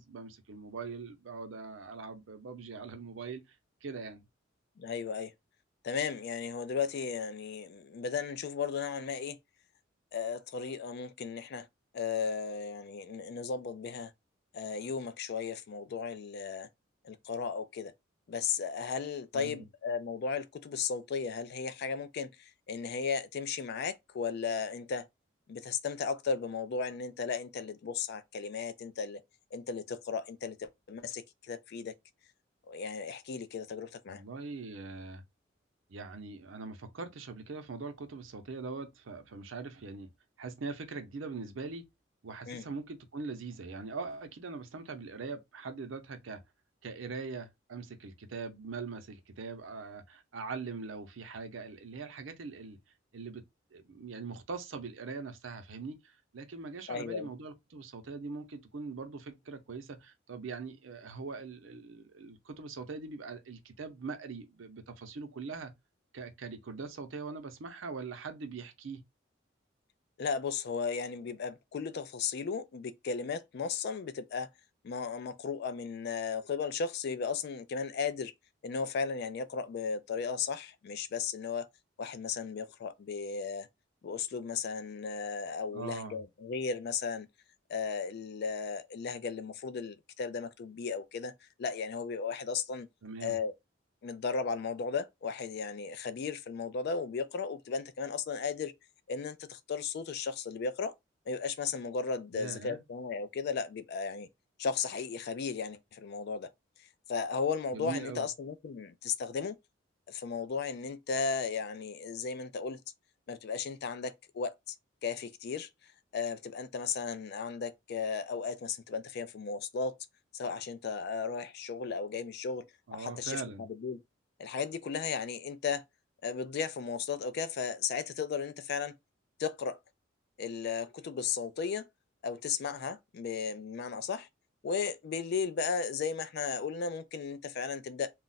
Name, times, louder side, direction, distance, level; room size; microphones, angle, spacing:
voice 1, 0.0-3.6 3.8-4.2 19.3-19.7 34.1-35.2 35.9-40.1 40.4-41.9 42.2-46.4 46.8-52.8 53.1-53.4 53.7-65.7 66.1-69.0 85.7-86.2 93.0-93.4 102.3-102.8 107.7-108.3 122.9-123.6, right 4 dB, 80° right, 0.6 m, -42 dB
voice 2, 4.8-5.3 5.8-9.4 10.1-11.7 11.9-14.1 14.5-16.7 17.0-17.9 18.3-25.1 25.5-29.2 29.5-31.9 32.7-34.2 42.5-42.6 56.9-57.3 70.2-74.5 74.8-78.3 78.6-81.7 82.0-83.7 84.0-87.3 87.7-91.3 91.6-92.9 93.2-93.5 94.0-98.7 99.1-100.9 101.3-104.3 104.6-106.5 107.1-109.5 110.1-112.8 113.3-114.7 115.0-115.7 116.1-119.9 120.3-122.7 122.9-124.0 124.4-125.8 126.2-128.9 129.4-129.8 130.4-131.9 132.2-134.3 134.6-138.1, left 5 dB, 55° left, 0.3 m, -35 dB
2.3 x 2.1 x 3.9 m
head